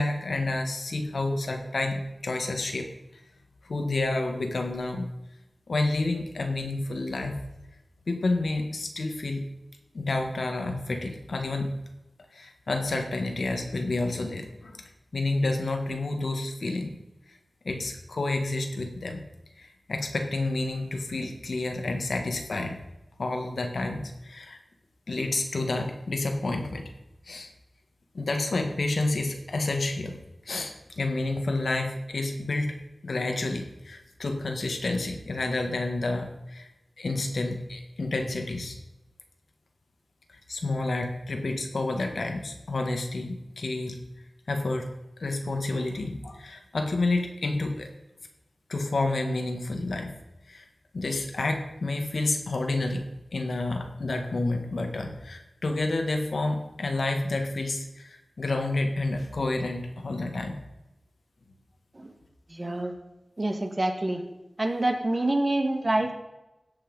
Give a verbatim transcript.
back and uh, see how certain choices shape who they have become now. While living a meaningful life, people may still feel doubt or uh, fatigue or even uncertainty as will be also there. Meaning does not remove those feelings. It's coexist with them. Expecting meaning to feel clear and satisfied all the times leads to the disappointment. That's why patience is essential. A meaningful life is built gradually through consistency rather than the instant intensities. Small act repeats over the times. Honesty, care, effort, responsibility accumulate into to form a meaningful life. This act may feel ordinary in uh, that moment, but uh, together they form a life that feels grounded and coherent all the time. Yeah, yes, exactly. And that meaning in life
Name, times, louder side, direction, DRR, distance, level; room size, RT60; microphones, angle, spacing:
voice 1, 0.0-3.2 3.6-5.1 5.7-7.4 8.1-9.5 9.9-11.7 12.3-16.9 17.3-17.4 17.6-19.2 19.6-22.8 23.2-24.6 25.1-26.9 27.2-27.5 28.1-30.2 30.4-32.8 33.0-36.7 37.0-38.8 40.5-44.0 44.5-44.9 45.2-47.9 48.7-50.1 50.5-50.7 50.9-53.1 53.3-60.6 62.6-62.8, left 2 dB, 80° left, 4 dB, 1.7 m, -29 dB
voice 2, 62.5-62.9 63.4-64.2 64.6-66.1, right 1 dB, 35° right, 4 dB, 1.9 m, -26 dB
16.5 x 5.8 x 5.5 m, 0.97 s
wide cardioid pair, 70°, 0 cm